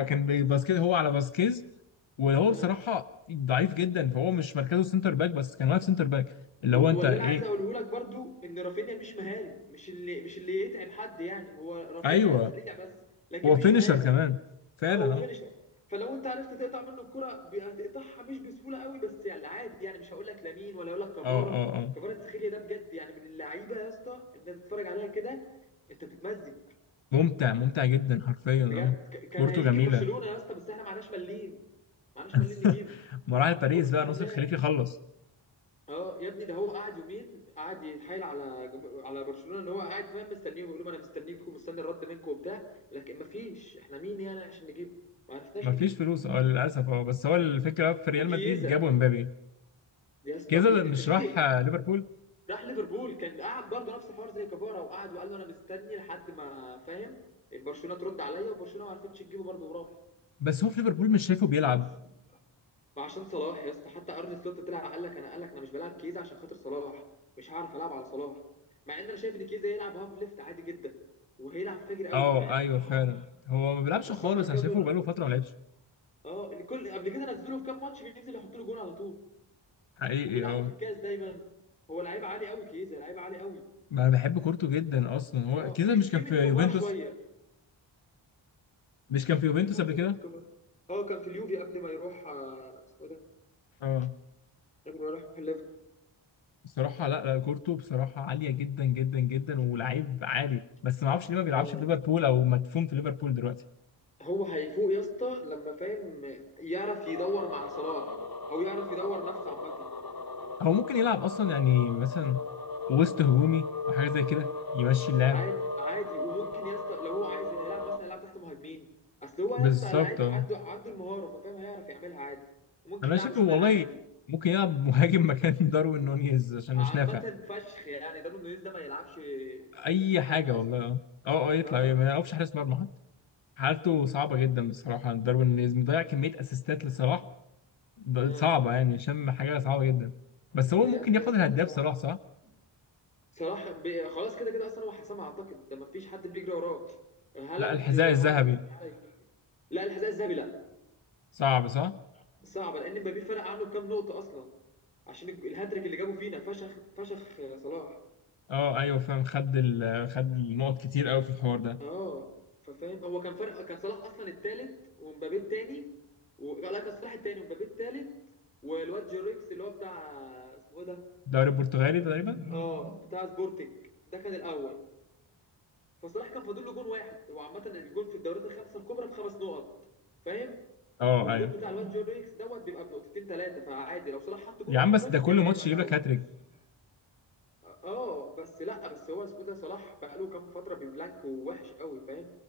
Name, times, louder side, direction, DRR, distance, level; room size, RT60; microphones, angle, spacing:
voice 1, 0.0-1.6 2.2-6.3 6.6-7.4 12.0-12.5 13.4-14.4 14.8-15.2 21.2-21.9 27.1-28.9 29.4-30.1 32.3-32.8 33.3-35.0 45.6-49.3 50.5-52.1 60.4-61.9 72.1-75.5 80.0-80.7 83.9-86.8 89.1-90.2 93.8-94.1 96.8-103.6 110.6-112.4 112.9-115.4 119.6-120.4 123.0-123.8 124.3-127.2 129.8-131.0 131.2-132.9 133.6-137.2 138.0-140.1 140.5-142.2 147.6-148.6 151.3-152.0 158.5-161.8 171.3-172.4 181.0-181.5 184.7-186.2, left 9 dB, 70° left, 15 dB, 0.8 m, -26 dB
voice 2, 6.7-13.0 13.3-14.0 14.9-15.5 15.9-21.6 21.9-25.4 25.9-26.6 28.7-31.6 32.1-32.9 33.3-33.4 33.7-34.5 35.9-42.7 42.9-44.9 45.3-46.5 48.2-48.8 50.2-51.3 52.5-57.2 57.5-59.9 61.2-61.4 63.0-67.0 67.4-68.4 68.9-70.9 71.4-73.3 74.1-75.0 76.2-79.2 80.3-81.4 81.9-83.6 85.5-87.1 89.7-90.4 90.9-93.2 94.8-95.6 101.5-101.8 104.2-108.1 108.5-109.9 115.2-118.9 119.2-122.4 122.8-124.0 126.7-129.7 130.3-130.6 131.6-131.9 138.2-138.5 140.8-141.3 141.6-141.8 143.3-147.0 147.3-148.4 148.7-149.2 149.7-150.5 152.4-154.5 155.1-158.0 161.8-162.3 162.6-165.9 166.4-168.1 168.6-171.0 171.9-173.7 174.1-174.8 176.0-179.7 180.2-180.6 181.2-186.0 187.6-192.3, left 1 dB, 15° left, 8 dB, 4.4 m, -38 dB
sound 1, 107.1-118.0, left 3 dB, 45° left, 3.0 m, -36 dB
27.5 x 23.5 x 5.5 m, 0.79 s
wide cardioid pair, 100°, 48 cm